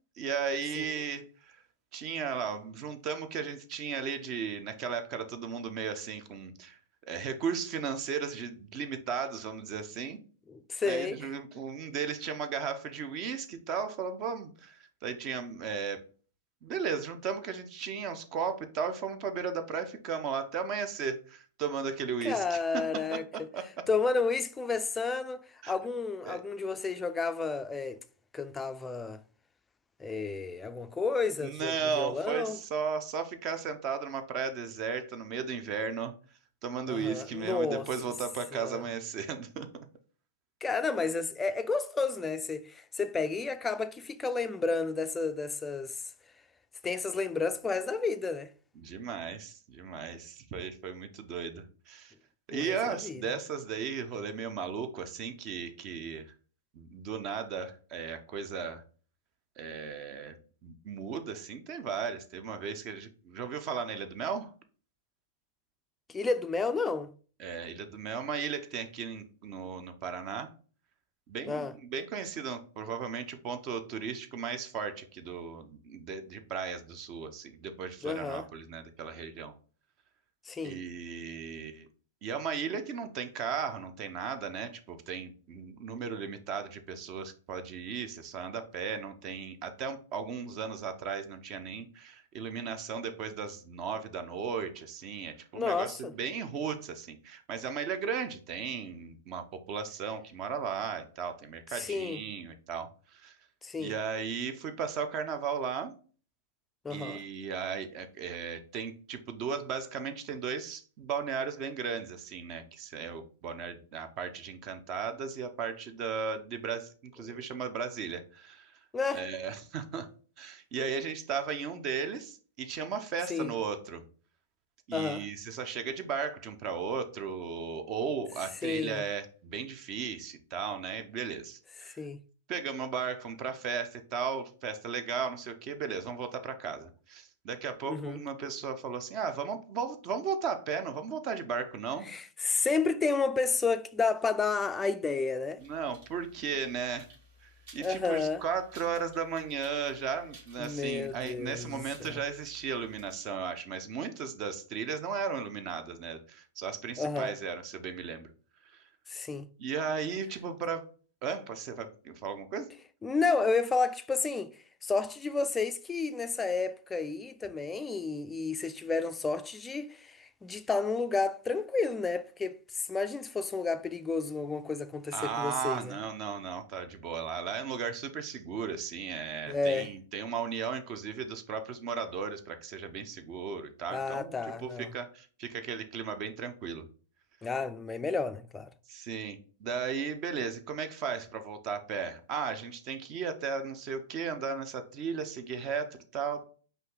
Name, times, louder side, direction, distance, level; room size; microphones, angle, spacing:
voice 1, 0.2-1.6 1.9-6.8 7.1-10.2 10.9-16.0 16.6-22.8 23.1-23.2 23.5-23.6 25.6-25.7 26.2-26.4 31.4-36.1 36.6-39.9 48.8-52.1 52.5-56.3 56.7-58.8 59.6-60.3 60.6-64.5 67.4-70.5 71.3-79.5 80.6-81.9 82.2-103.4 103.8-105.9 106.9-118.7 119.1-120.1 120.4-124.0 124.9-131.9 132.5-142.1 145.6-147.0 147.4-158.3 159.6-160.8 161.2-162.7 175.1-186.9 188.9-196.4, right 6 dB, 40° right, 0.7 m, -36 dB
voice 2, 10.5-11.3 22.2-23.5 23.9-25.4 25.7-28.0 28.3-29.2 30.0-32.6 36.9-37.9 38.5-38.8 40.6-45.9 46.8-48.5 52.5-53.2 66.1-67.1 71.5-71.7 78.0-78.5 80.5-80.8 95.5-96.1 101.7-102.2 103.6-103.9 106.8-107.2 117.3-117.4 118.9-119.2 123.3-123.5 124.9-125.2 128.6-129.0 131.8-132.2 137.8-138.2 142.1-145.6 147.8-148.4 150.6-152.2 157.0-157.3 159.1-159.5 163.0-164.5 164.8-175.9 179.5-179.9 183.9-184.9 187.4-188.7, left 4 dB, 15° left, 0.4 m, -31 dB
keyboard clicks, 145.6-153.1, right 1 dB, 55° right, 2.4 m, -57 dB
5.3 x 2.6 x 3.7 m
hypercardioid pair, 110°, 0 cm